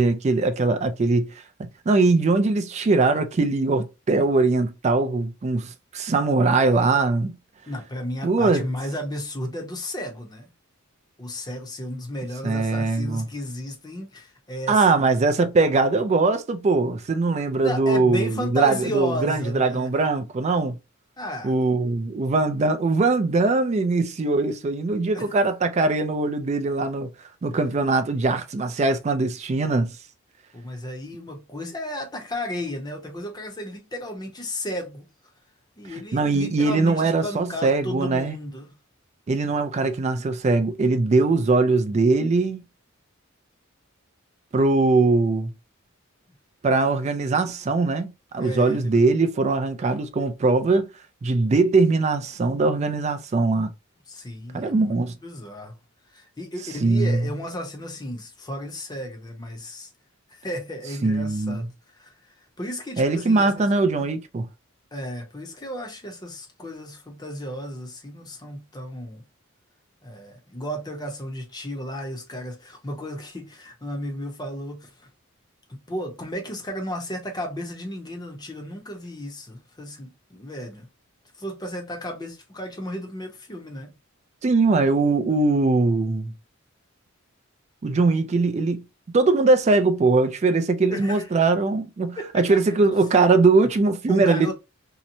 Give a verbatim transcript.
aquele, aquela, aquele. Não, e de onde eles tiraram aquele hotel oriental com os samurai lá? Não, pra mim a parte mais Putz, absurda é do cego, né? O cego ser um dos melhores assassinos cego. que existem. É Ah, assim. mas essa pegada eu gosto, pô. Você não lembra Não, é bem do, do, dra- do grande fantasiosa, dragão né? branco, não? Ah, O, o, Van Damme, o Van Damme iniciou isso aí no dia que o cara tacareia no olho dele lá no, no campeonato de artes marciais clandestinas. pô, mas aí uma coisa é atacar areia, né? Outra coisa é o cara ser literalmente cego. E ele Não, e, e ele não literalmente era só espancar cego, todo né? mundo. Ele não é o cara que nasceu cego. Ele deu os olhos dele pro, para a organização, né? Os olhos É, dele foram arrancados como prova de determinação da organização lá. O sim, cara é é muito monstro. bizarro. E, e- ele é, é Sim, um assassino assim, fora de série, né? Mas é, é sim. engraçado. Por isso que, É tipo ele que assim, mata, essas, né, o John Wick, pô. é, por isso que eu acho que essas coisas fantasiosas assim não são tão. Igual a trocação de tiro lá e os caras. Uma coisa que um amigo meu falou. Pô, como é que os caras não acertam a cabeça de ninguém dando tiro? Eu nunca vi isso. Eu falei assim, velho. Se fosse pra acertar a cabeça, tipo, o cara tinha morrido no primeiro filme, né? Sim, ué, o, o, o John Wick, ele, ele... Todo mundo é cego, pô. A diferença é que eles mostraram... A diferença é que o, o cara do último filme Um era garoto.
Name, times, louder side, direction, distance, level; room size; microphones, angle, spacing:
voice 1, 0.0-1.3 1.9-7.3 8.2-8.6 12.4-13.3 14.7-20.8 21.4-27.1 27.4-29.9 36.1-38.4 39.3-42.6 44.5-45.5 46.6-50.9 51.2-53.7 54.5-55.1 56.8-57.3 61.0-61.7 63.0-64.5 84.4-86.3 87.8-88.8 89.1-94.5, right 3 dB, 30° right, 0.3 m, -21 dB
voice 2, 7.7-10.5 11.2-15.0 17.6-19.9 21.2-21.6 25.1-25.3 30.5-35.1 35.8-38.7 48.4-48.9 54.1-54.9 55.2-55.7 56.1-59.9 60.3-63.6 64.9-69.2 70.0-75.1 75.7-80.9 81.4-83.9 90.9-91.3 92.2-92.6 94.1-94.5, equal, 20° left, 0.7 m, -33 dB
2.8 x 2.1 x 2.6 m
head